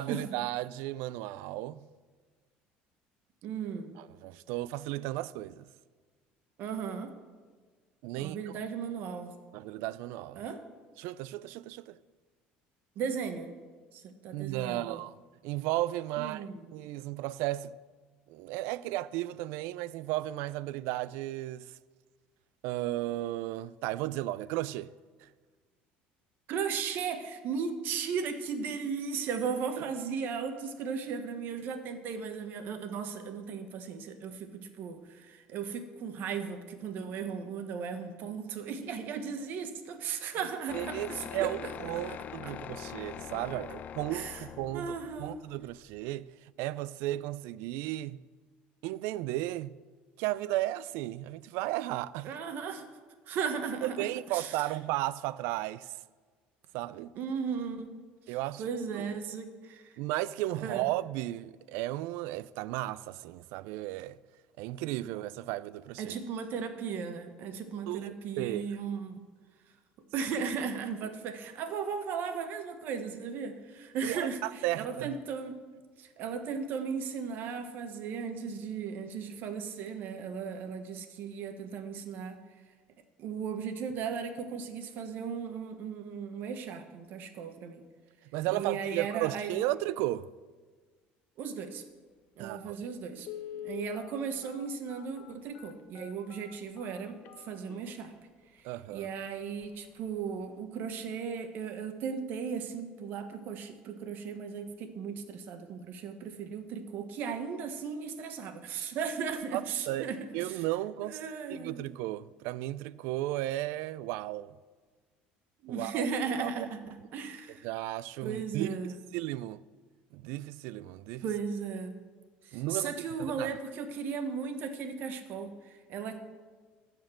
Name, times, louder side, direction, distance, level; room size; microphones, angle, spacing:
voice 1, 0.0-1.9 4.0-5.7 8.0-8.6 9.5-10.4 11.0-12.0 14.3-15.2 15.4-17.8 18.3-21.8 22.6-24.9 25.2-25.3 40.7-48.2 48.8-49.8 50.2-52.3 53.8-55.9 56.7-57.1 58.3-58.6 58.9-59.1 60.0-64.2 64.6-66.1 67.9-68.7 74.0-75.2 88.3-90.3 92.4-92.9 98.6-99.1 109.5-111.2 111.5-114.5 115.7-116.1 116.4-116.7 117.5-119.6 120.1-121.3 122.5-123.6, right 16 dB, 75° right, 0.3 m, -35 dB
voice 2, 3.4-3.9 6.6-7.1 8.2-9.3 10.4-10.6 13.0-13.5 13.9-15.0 16.2-16.7 26.5-41.7 42.1-42.2 42.4-42.5 44.1-44.5 44.7-45.4 52.2-52.8 53.3-54.7 57.1-57.9 58.3-59.9 60.6-60.9 66.0-69.2 70.1-75.5 76.0-82.4 83.2-87.8 88.5-89.5 91.4-91.8 92.4-93.3 93.5-98.1 98.5-110.6 111.0-111.8 115.6-116.8 117.1-117.7 118.2-119.0 121.2-122.0 122.4-126.2, right 6 dB, 55° right, 1.1 m, -36 dB
sound 1, 40.7-46.1, left 9 dB, 40° left, 0.4 m, -43 dB
Telephone, 92.5-92.6 93.2-98.1 98.6-98.7 99.1-99.2 99.6-99.9 100.2-100.3, left 12 dB, 55° left, 1.0 m, -45 dB
13.0 x 4.4 x 7.9 m
cardioid pair, 130°, 4 cm